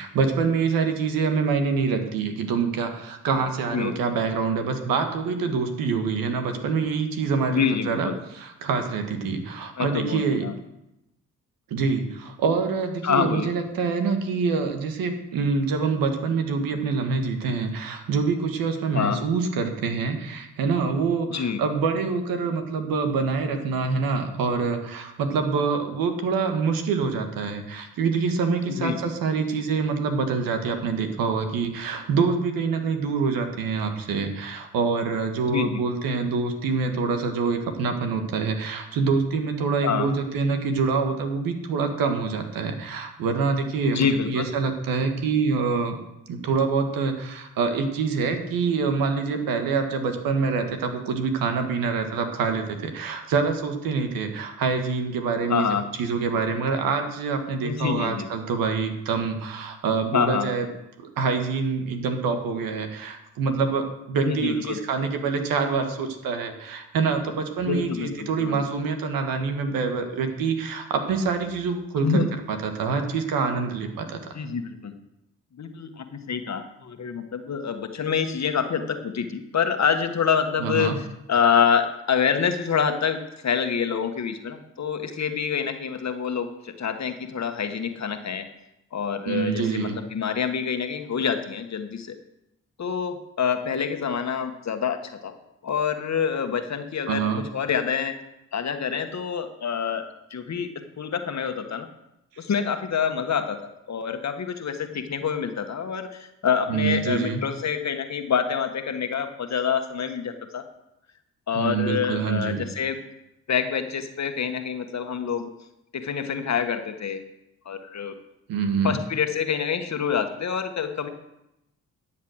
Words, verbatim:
बचपन में ये सारी चीज़ें हमें मायने नहीं रखती है कि तुम क्या कहाँ से आ रहे हो, हुँ। क्या बैकग्राउंड है, बस बात हो गई तो दोस्ती हो गई, है ना? बचपन में यही चीज़ हमारे लिए जी, सबसे जी, ज़्यादा बिल्कुल। ख़ास रहती थी। और हाँ, तो वो तो देखिए है। जी, और हाँ, देखिए मुझे बोलिए। लगता है ना कि अ, जैसे उम, जब हम बचपन में जो भी अपने लम्हे जीते हैं, जो भी खुशियाँ उसमें हाँ। महसूस करते हैं, है ना? वो जी। अब बड़े होकर मतलब बनाए रखना, है ना? और मतलब वो थोड़ा मुश्किल हो जाता है, क्योंकि देखिए समय के जी। साथ-साथ सारी चीज़ें मतलब बदल जाती हैं। आपने देखा होगा कि दोस्त भी कहीं न कहीं दूर हो जाते हैं आपसे और जी, जो जी। बोलते हैं दोस्ती में थोड़ा-सा जो एक अपनापन होता है, जो दोस्ती में थोड़ा एक हाँ। बोल सकते हैं ना कि जुड़ाव होता है, वो भी थोड़ा कम हो जाता है। वरना देखिए जी, मुझे तो ये बिल्कुल। ऐसा लगता है कि अ, थोड़ा बहुत अ, एक चीज़ है कि अ, मान लीजिए पहले आप जब बचपन में रहते थे, आपको कुछ भी खाना-पीना रहता था, आप खा लेते थे। ज़्यादा सोचते नहीं थे, हाइजीन के बारे में, हाँ, ये सब हाँ। चीज़ों के बारे में। मगर आज आपने देखा जी, होगा जी, जी। आजकल तो भाई एकदम अ, हाँ, बोला हाँ। जाए हाइजीन एकदम टॉप हो गया है। मतलब हुँ, व्यक्ति एक चीज़ बिल्कुल। खाने के पहले चार बार सोचता है, है ना? तो बचपन में ये बिल्कुल, चीज़ थी बिल्कुल, थोड़ी सही बात है। मासूमियत और नादानी में ब व व्यक्ति अपनी सारी चीज़ों को खुलकर कर पाता था, हर चीज़ का आनंद ले पाता था। जी, जी, बिल्कुल। बिल्कुल, आपने सही कहा और मतलब अ, बचपन में ये चीज़ें काफ़ी हद तक होती थी। पर आज थोड़ा मतलब हाँ, हाँ। अ, अवेयरनेस भी थोड़ा हद तक फैल गई है लोगों के बीच में ना, तो इसलिए भी कहीं न कहीं मतलब वो लोग च चाहते हैं कि थोड़ा हाइजीनिक खाना खाएँ और हुँ, जी, जैसे जी। मतलब बीमारियाँ भी कहीं न कहीं हो जाती हैं जल्दी से। तो अ, पहले के ज़माना ज़्यादा अच्छा था और अ, बचपन की हाँ, अगर हाँ। कुछ और यादें ताज़ा करें तो अ, जो भी स्कूल का समय होता था ना, उसमें काफ़ी ज़्यादा मज़ा आता था और काफ़ी कुछ वैसे सीखने को भी मिलता था और अ, अपने हुँ, जी, अ, जी। मित्रों से कहीं न कहीं बातें-वातें करने का बहुत ज़्यादा समय मिल जाता था। और हुँ, बिल्कुल, हाँ अ, जी। जैसे बैक बेंचेस पे कहीं न कहीं मतलब हम लोग टिफ़िन-विफ़िन खाया करते थे और हुँ, फर्स्ट हुँ। पीरियड से कहीं न कहीं शुरू हो जाते थे और क कभी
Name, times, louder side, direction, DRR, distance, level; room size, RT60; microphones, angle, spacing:
voice 1, 0.0-10.5 11.7-46.0 46.3-55.6 56.0-60.7 61.0-72.2 72.5-74.3 80.6-81.0 89.2-90.0 97.1-97.4 106.7-107.4 111.5-112.7 118.5-119.0, right 5 dB, 80° right, 6 dB, 1.5 m, -26 dB
voice 2, 7.5-8.2 9.8-10.5 13.0-13.5 18.9-19.2 21.3-21.6 28.7-29.1 35.5-35.8 39.8-40.1 43.8-44.5 55.5-55.9 57.6-58.3 60.1-60.5 64.2-64.8 67.6-68.6 72.0-72.4 74.3-74.9 75.6-80.9 81.3-88.4 88.9-92.2 92.8-95.3 95.6-98.1 98.5-100.0 100.3-100.7 101.0-101.9 102.4-103.6 103.9-110.6 111.5-113.0 113.5-115.5 115.9-117.2 117.6-118.1 118.8-121.1, left 7 dB, 50° left, 7 dB, 1.5 m, -26 dB
12.5 x 7.4 x 6.4 m, 0.88 s
supercardioid pair, 50°, 34 cm